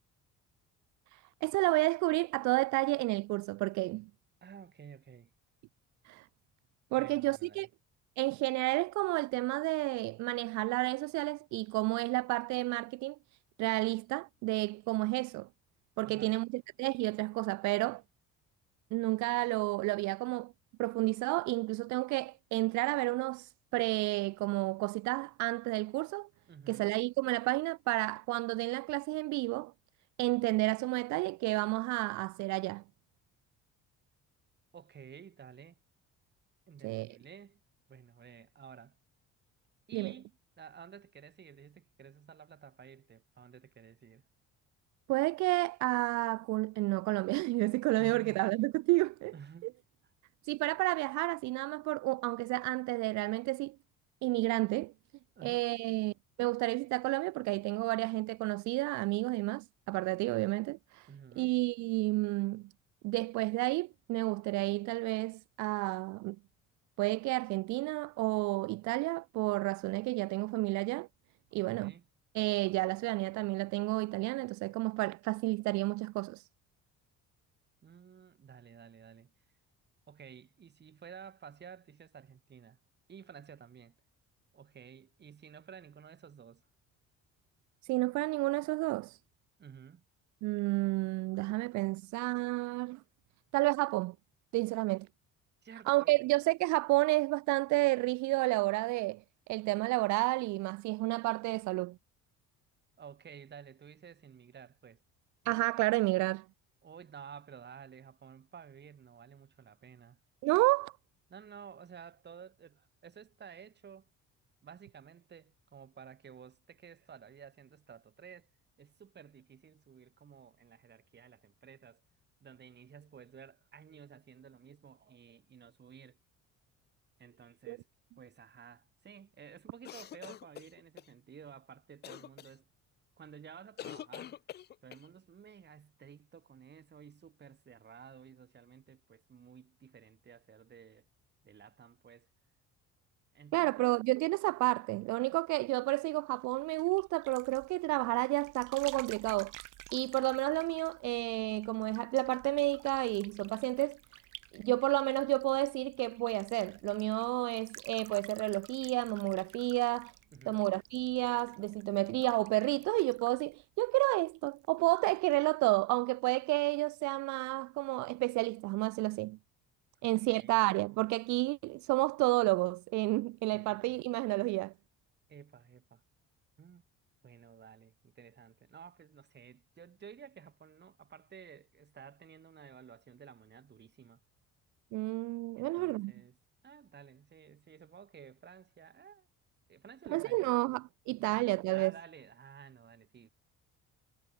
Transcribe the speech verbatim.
Eso lo voy a descubrir a todo detalle en el curso, porque, Ah, ok, ok. porque Bueno, yo sé dale. que en general es como el tema de manejar las redes sociales y cómo es la parte de marketing realista de cómo es eso, porque Ajá. tiene mucha estrategia y otras cosas, pero nunca lo, lo había como profundizado, incluso tengo que entrar a ver unos pre, como cositas antes del curso, que Ujú. sale ahí como en la página, para cuando den las clases en vivo, entender a sumo detalle qué vamos a hacer allá. Ok, dale. Sí. Entendible. Bueno, eh, ahora. Dime, ¿Y a, a dónde te quieres ir? Dijiste que quieres usar la plata para irte. ¿A dónde te quieres ir? puede que a Col- no Colombia, yo decir Colombia porque estaba hablando contigo. Si fuera para viajar, así nada más por, un- aunque sea antes de realmente sí, inmigrante, Ajá. eh, me gustaría visitar Colombia porque ahí tengo varias gente conocida, amigos y demás, aparte de ti, obviamente. Ujú. Y mm, después de ahí, me gustaría ir tal vez a, puede que Argentina o Italia, por razones que ya tengo familia allá. Y Ok. bueno, eh, ya la ciudadanía también la tengo italiana, entonces como fa- facilitaría muchas cosas. Mm, dale, dale, dale. Ok, y si fuera a pasear, dices Argentina. Y Francia también. Ok, y si no fuera ninguno de esos dos. Si no fuera ninguno de esos dos. Ujú. Mm, déjame pensar. Tal vez Japón, sinceramente. Aunque Cierto. yo sé que Japón es bastante rígido a la hora de el tema laboral y más si es una parte de salud. Ok, dale, tú dices inmigrar, pues. Ajá, claro, emigrar. Uy, no, pero dale, Japón para vivir no vale mucho la pena. ¿No? No, no, o sea, todo eh, eso está hecho básicamente como para que vos te quedes toda la vida haciendo estrato tres. Es súper difícil subir como en la jerarquía de las empresas, donde inicias puedes durar años haciendo lo mismo y, y no subir. Entonces, pues ajá, sí, eh, es un poquito feo para vivir en ese sentido. Aparte, todo el mundo es, cuando ya vas a trabajar, todo el mundo es mega estricto con eso y súper cerrado y socialmente, pues muy diferente a ser de, de LATAM, pues. Claro, Entonces, pero yo entiendo esa parte. Lo único que yo por eso digo, Japón me gusta, pero creo que trabajar allá está como complicado. Y por lo menos lo mío, eh, como es la parte médica y son pacientes, yo por lo menos yo puedo decir qué voy a hacer. Lo mío es, eh, puede ser radiología, mamografía, ujú, tomografías, de sintometrías o perritos, y yo puedo decir, yo quiero esto, o puedo te- quererlo todo, aunque puede que ellos sean más como especialistas, vamos a decirlo así en ok, cierta área, porque aquí somos todólogos en, en la sí, sí, parte de sí. imagenología. Epa, epa. Mm, bueno, dale, interesante. No, pues no sé, yo, yo diría que Japón no, aparte está teniendo una devaluación de la moneda durísima. Mm, bueno, es verdad. Entonces, ah, dale, sí, sí, supongo que Francia, ah, eh, Francia lo Francia no, exagero. Ja- Italia tal Ah, vez. dale, ah, no, dale, sí.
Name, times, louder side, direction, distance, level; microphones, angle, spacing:
voice 1, 1.1-4.1 6.0-6.3 6.9-7.7 8.2-13.2 13.6-15.5 16.0-18.0 18.9-20.5 20.8-26.3 26.7-29.7 30.2-32.8 36.8-37.1 39.9-40.1 45.1-49.3 50.4-53.7 54.2-54.9 55.4-56.1 56.4-61.1 61.4-62.6 63.0-66.4 67.0-71.1 71.5-71.9 72.3-76.5 87.9-89.2 90.4-93.0 93.5-94.1 94.5-95.1 95.9-99.2 99.5-102.0 105.5-106.4 110.4-110.9 127.7-127.8 143.5-149.5 149.9-154.0 154.5-160.1 160.5-169.4 170.0-174.7 184.9-186.1 190.1-191.9, right 21 dB, 65° right, 0.5 m, -31 dB
voice 2, 4.4-5.3 6.9-7.7 16.1-16.4 26.5-27.0 34.7-35.8 36.7-37.6 37.9-39.0 39.9-44.2 48.0-48.5 49.3-49.7 50.0-50.1 55.4-55.7 61.1-61.6 71.5-72.1 77.8-79.3 80.1-82.8 83.1-84.0 84.5-86.6 89.6-90.0 95.6-96.2 103.0-105.0 106.8-110.2 111.3-114.1 114.6-118.5 118.8-122.0 122.4-126.2 127.2-127.9 128.2-132.7 133.2-134.4 134.8-141.0 141.4-142.3 143.3-143.9 160.3-160.7 170.0-170.6 173.5-174.0 175.3-176.0 176.6-176.8 177.2-184.2 185.6-186.4 186.6-189.3 189.7-190.5 191.1-193.3, right 7 dB, 35° right, 4.0 m, -53 dB
sound 1, 129.8-131.1 132.0-132.5 133.8-135.1, left 11 dB, 35° left, 0.5 m, -45 dB
sound 2, 146.3-164.7 165.0-165.4, right 21 dB, 90° right, 5.9 m, -54 dB
cardioid pair, 140°, 31 cm